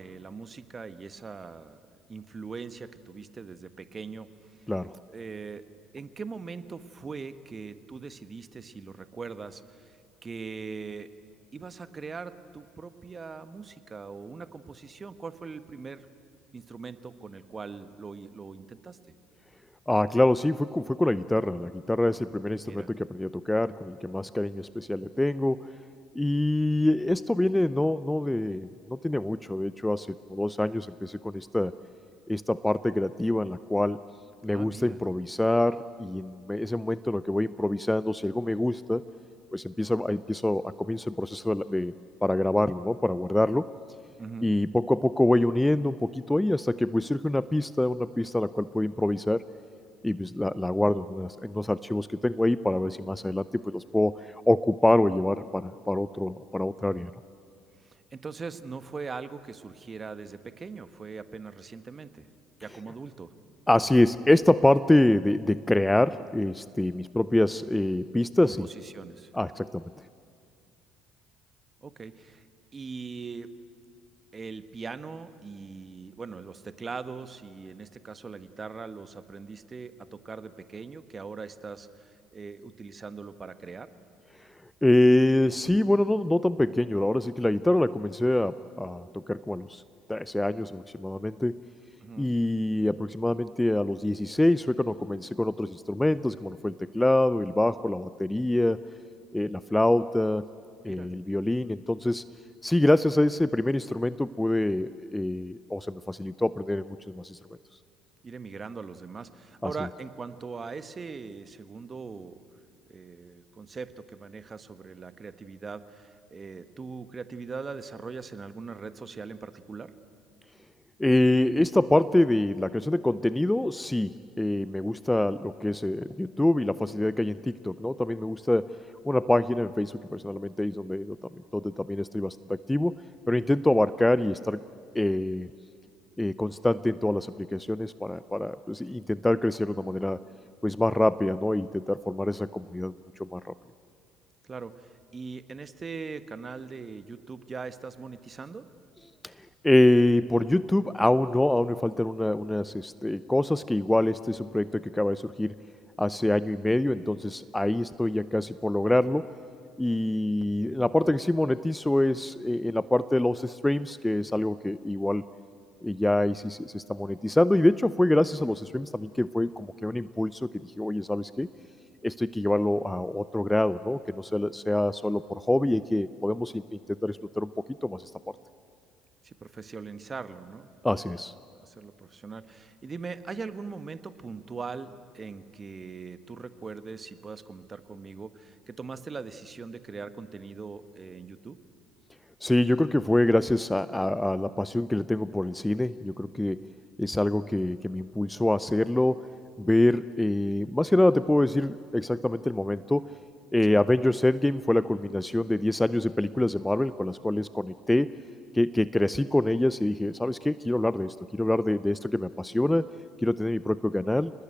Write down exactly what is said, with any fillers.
eh, la música y esa influencia que tuviste desde pequeño. Claro. Eh, ¿En qué momento fue que tú decidiste, si lo recuerdas, que ibas a crear tu propia música o una composición? ¿Cuál fue el primer instrumento con el cual lo, lo intentaste? Ah, claro, sí, fue con, fue con la guitarra. La guitarra es el primer instrumento Mira. que aprendí a tocar, con el que más cariño especial le tengo. Y esto viene, no, no, de, no tiene mucho. De hecho, hace como dos años empecé con esta, esta parte creativa en la cual me ah, gusta mira. improvisar, y en ese momento en el que voy improvisando, si algo me gusta, pues empiezo, empiezo a comienzo el proceso de, de, para grabarlo, ¿no? Para guardarlo. Uh-huh. Y poco a poco voy uniendo un poquito ahí hasta que pues surge una pista, una pista a la cual puedo improvisar, y pues la, la guardo en, unas, en unos archivos que tengo ahí para ver si más adelante pues los puedo ocupar o llevar para, para, otro, para otra área, ¿no? Entonces no fue algo que surgiera desde pequeño, fue apenas recientemente, ya como adulto. Así es, esta parte de, de crear este, mis propias eh, pistas. Composiciones. Ah, exactamente. Ok. Y el piano y, bueno, los teclados y en este caso la guitarra, ¿los aprendiste a tocar de pequeño, que ahora estás eh, utilizándolo para crear? Eh, sí, bueno, no, no tan pequeño. Ahora sí que la guitarra la comencé a, a tocar como a los trece años aproximadamente. Y aproximadamente a los dieciséis fue cuando comencé con otros instrumentos, como fue el teclado, el bajo, la batería, eh, la flauta, eh, el violín. Entonces, sí, gracias a ese primer instrumento pude, eh, o se me facilitó aprender muchos más instrumentos. Ir emigrando a los demás. Ahora, en cuanto a ese segundo eh, concepto que manejas sobre la creatividad, eh, ¿tu creatividad la desarrollas en alguna red social en particular? Eh, esta parte de la creación de contenido, sí, eh, me gusta lo que es eh, YouTube y la facilidad que hay en TikTok, ¿no? También me gusta una página en Facebook que personalmente es donde, donde, donde también estoy bastante activo, pero intento abarcar y estar eh, eh, constante en todas las aplicaciones para, para pues, intentar crecer de una manera pues, más rápida, ¿no? E intentar formar esa comunidad mucho más rápido. Claro, ¿y en este canal de YouTube ya estás monetizando? Eh, por YouTube aún no, aún me faltan una, unas este, cosas que igual este es un proyecto que acaba de surgir hace año y medio, entonces ahí estoy ya casi por lograrlo. Y la parte que sí monetizo es eh, en la parte de los streams, que es algo que igual eh, ya ahí sí se, se está monetizando, y de hecho fue gracias a los streams también que fue como que un impulso que dije, oye, ¿sabes qué? Esto hay que llevarlo a otro grado, ¿no? Que no sea, sea solo por hobby, hay que podemos intentar explotar un poquito más esta parte. Sí, profesionalizarlo, ¿no? Así es. Hacerlo profesional. Y dime, ¿hay algún momento puntual en que tú recuerdes y puedas comentar conmigo que tomaste la decisión de crear contenido en YouTube? Sí, yo creo que fue gracias a, a, a la pasión que le tengo por el cine. Yo creo que es algo que, que me impulsó a hacerlo, ver, eh, más que nada te puedo decir exactamente el momento. Eh, Avengers Endgame fue la culminación de diez años de películas de Marvel con las cuales conecté, que, que crecí con ellas y dije, ¿sabes qué? Quiero hablar de esto, quiero hablar de, de esto que me apasiona, quiero tener mi propio canal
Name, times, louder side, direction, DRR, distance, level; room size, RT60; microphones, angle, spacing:
voice 1, 0.0-1.8 2.1-4.7 5.1-5.6 5.9-11.1 11.5-16.1 16.5-19.0 22.6-22.9 34.5-35.0 44.2-44.5 57.8-62.3 62.6-63.3 68.4-69.3 71.8-72.4 72.7-73.5 74.3-83.9 92.0-92.3 100.9-101.1 108.2-112.4 112.9-119.9 144.4-148.7 179.2-180.7 181.6-191.6 203.6-203.8, right 5 dB, 30° right, 12 dB, 1.4 m, -41 dB
voice 2, 19.9-25.7 26.1-31.7 32.3-34.0 34.4-39.0 39.5-41.9 42.2-43.7 44.4-49.4 50.0-54.2 54.5-57.1 63.7-68.7 69.3-69.8 84.8-89.8 90.1-91.6 92.2-98.8 99.3-100.5 100.8-102.2 102.6-107.4 109.6-109.7 121.0-128.7 129.0-132.9 133.3-134.6 134.9-135.5 136.2-140.2 140.6-143.5 149.6-155.6 156.0-159.3 159.8-165.2 165.8-171.5 172.0-177.5 177.8-178.1 180.8-181.3 192.4-196.7 197.0-199.3 199.6-203.1 203.5-208.1 208.5-212.9 213.2-214.3, left 1 dB, 10° left, 16 dB, 0.6 m, -25 dB
sound 1, 64.1-66.3, right 2 dB, 10° right, 7.0 m, -59 dB
29.5 x 20.0 x 9.1 m, 2.3 s
hypercardioid pair, 60°, 0 cm